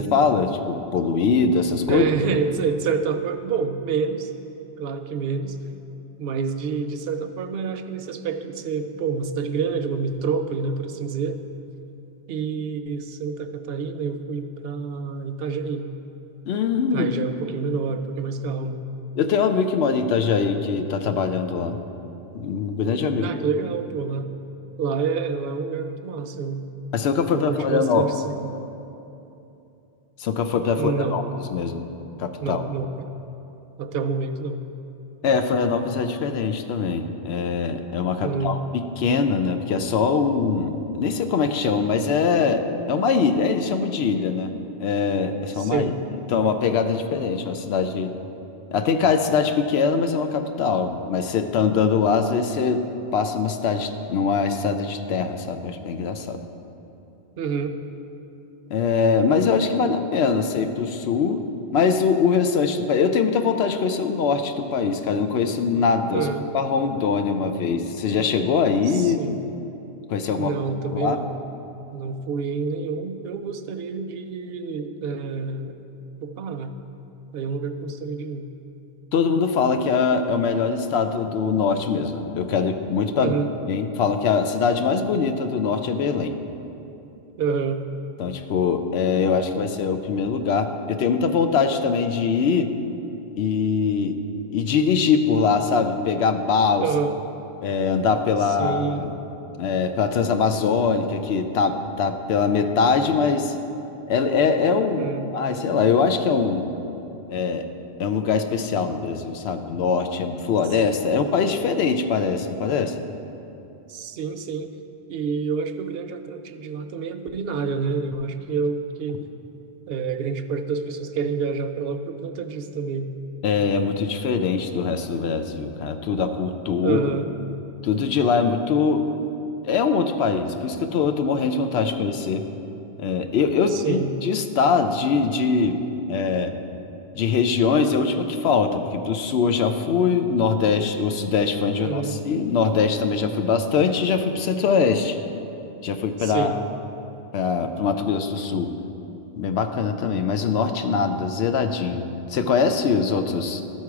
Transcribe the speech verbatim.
fala, tipo, poluído, essas coisas? É, de de certa forma, bom, menos, claro que menos, mas de, de certa forma eu acho que nesse aspecto de ser, pô, uma cidade grande, uma metrópole, né, por assim dizer, e Santa Catarina eu fui para Itajaí, aí já é Hum, um pouquinho menor, um pouquinho mais calmo. eu tenho um amigo que mora em Itajaí, que tá trabalhando lá. Um grande Ah, amigo. que legal, pô, lá, lá é, lá é um lugar muito massa, eu, Mas você nunca foi eu pra curti bastante, Florianópolis. sim. Você nunca foi pra Não, Florianópolis mesmo, não, capital. não, até o momento não. É, Florianópolis é diferente também. É, é uma capital Hum, pequena, né? Porque é só um. Nem sei como é que chama, mas é, é uma ilha. É, eles chamam de ilha, né? É, é só uma ilha. sim. Então é uma pegada diferente. Uma cidade. Ela tem cara de cidade pequena, mas é uma capital. Mas você tá andando lá, às vezes você passa numa cidade, numa estrada de terra, sabe? Eu acho bem engraçado. Uhum. É, mas eu acho que vale a pena você ir pro sul. Mas o, o restante do país. Eu tenho muita vontade de conhecer o norte do país, cara. Eu não conheço nada. Eu só fui pra Ah, Rondônia uma vez. Você já chegou aí? sim. Conheceu alguma coisa Não, por também lá? não. Não fui em nenhum. Eu gostaria de é, o Pará. Aí é um lugar que eu gostaria de ir. Todo mundo fala que é, é o melhor estado do norte mesmo. Eu quero ir muito para Uhum. Belém. Falam que a cidade mais bonita do norte é Belém. Aham. Então, tipo, é, eu acho que vai ser o primeiro lugar. Eu tenho muita vontade também de ir e, e dirigir por lá, sabe? Pegar balsa, Aham. é, andar Sim. pela, é, pela Transamazônica, que tá, tá pela metade, mas é, é, é um. Hum. Ai, sei lá, eu acho que é um. É, é um lugar especial no Brasil, sabe? O norte, é floresta. É um país diferente, parece, não parece? Sim, sim. E eu acho que o grande atrativo de lá também é a culinária, né? Eu acho que, eu, que é, grande parte das pessoas querem viajar para lá por conta disso também. É, é muito diferente do resto do Brasil, cara. Tudo, a cultura, Aham. tudo de lá é muito. É um outro país, por isso que eu tô, eu tô morrendo de vontade de conhecer. É, eu, eu de, Sim. de estado, de, de, é, de regiões, é a última que falta, porque pro sul eu já fui, Nordeste, o Sudeste foi onde eu Uhum. nasci, Nordeste também já fui bastante, e já fui pro Centro-Oeste. Já fui Sim. para o Mato Grosso do Sul. Bem bacana também, mas o Norte nada, zeradinho. Você conhece os outros?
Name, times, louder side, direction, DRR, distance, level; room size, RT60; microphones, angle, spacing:
voice 1, 0.0-2.0 16.5-17.1 19.2-21.8 22.3-23.3 26.9-28.1 30.2-31.2 31.5-31.8 32.2-32.6 35.2-42.6 42.9-44.5 44.8-45.8 46.3-48.1 48.7-52.8 53.1-56.4 58.7-61.4 61.7-66.3 66.5-69.2 70.1-70.5 70.9-71.2 79.1-83.3 83.7-86.3 88.2-92.7 93.4-94.2 94.5-96.8 97.6-99.1 99.6-103.5 104.1-105.1 105.3-106.7 107.3-107.7 108.0-112.9 119.1-119.2 123.4-127.0 127.8-129.0 129.6-132.4 133.0-135.8 136.1-136.5 137.2-145.2 145.8-146.6 147.3-148.7 149.4-153.6, left 5 dB, 75° left, 8 dB, 0.8 m, -22 dB
voice 2, 1.9-4.3 4.8-5.6 6.2-11.4 12.3-15.9 16.9-18.8 23.1-24.3 24.8-26.7 27.3-28.6 30.7-31.3 32.4-33.1 33.8-34.6 38.2-38.6 45.5-46.0 57.4-57.7 66.1-66.5 68.9-69.4 70.4-71.4 71.9-75.8 76.2-76.7 77.3-78.5 83.1-83.5 87.4-87.8 96.8-97.1 98.4-99.1 104.9-105.3 113.9-114.7 115.1-119.2 119.9-123.1 126.8-127.3 133.7-134.1 141.8-142.1 146.2-146.6, right 5 dB, 70° right, 7 dB, 0.7 m, -28 dB
13.0 x 4.6 x 4.7 m, 2.9 s
omnidirectional pair, 1.1 m